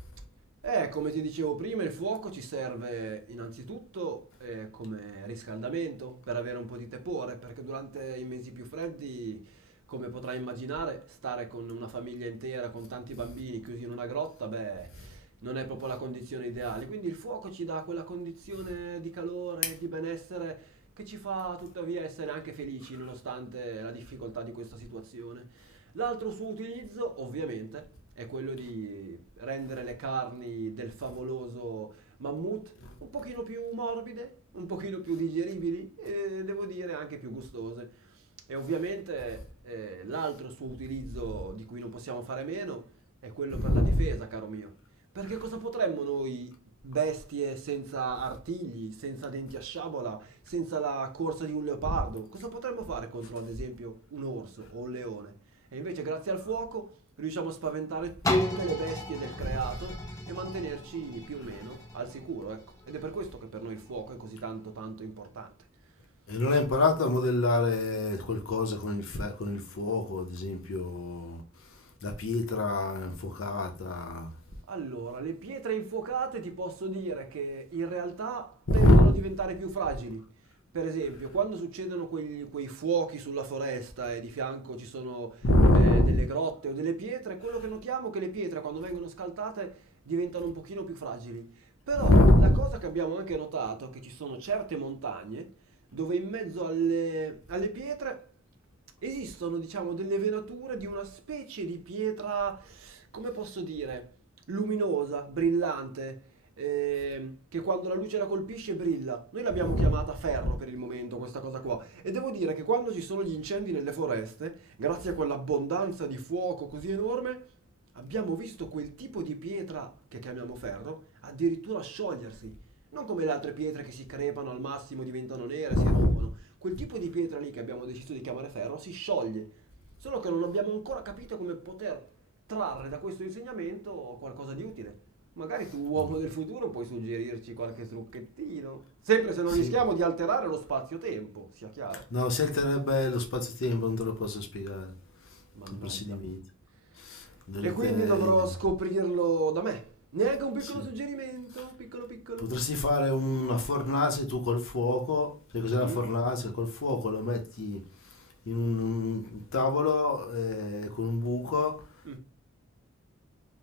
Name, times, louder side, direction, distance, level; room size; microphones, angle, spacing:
voice 1, 0.6-9.4 9.9-11.0 11.2-14.9 15.4-20.5 21.1-24.6 24.9-25.4 25.9-27.8 28.3-31.9 32.2-32.6 33.1-34.3 34.5-37.8 38.5-39.4 39.7-42.8 43.4-44.7 45.2-46.5 46.8-50.2 50.5-55.3 55.7-56.8 57.2-59.9 60.3-62.6 62.9-65.5 74.7-78.5 78.7-80.2 80.7-85.3 85.7-89.7 90.1-91.4 91.9-93.9 94.2-95.4 95.9-98.1 99.0-102.6 103.1-104.0 104.5-106.1 106.6-114.5 114.8-117.4 118.0-121.0 121.2-122.5 122.9-126.3 126.6-129.4 130.0-132.0 132.5-134.9 135.4-138.8 139.1-141.4 141.8-142.0 145.6-146.2 147.6-149.8 150.1-152.5 155.7-156.0 162.1-162.2, right 4 dB, 70° right, 0.5 m, -33 dB
voice 2, 43.6-44.0 59.4-59.6 66.3-71.4 72.0-74.3 78.7-79.2 85.4-86.2 92.0-92.6 109.6-109.9 125.7-126.2 136.0-136.1 139.6-139.7 142.1-144.9 145.8-146.4 147.0-148.4 152.4-157.8 158.5-161.7, left 1 dB, 65° left, 0.6 m, -26 dB
sound 1, 58.2-64.0 64.6-64.7, left 1 dB, 15° left, 0.4 m, -34 dB
3.2 x 2.0 x 2.7 m
head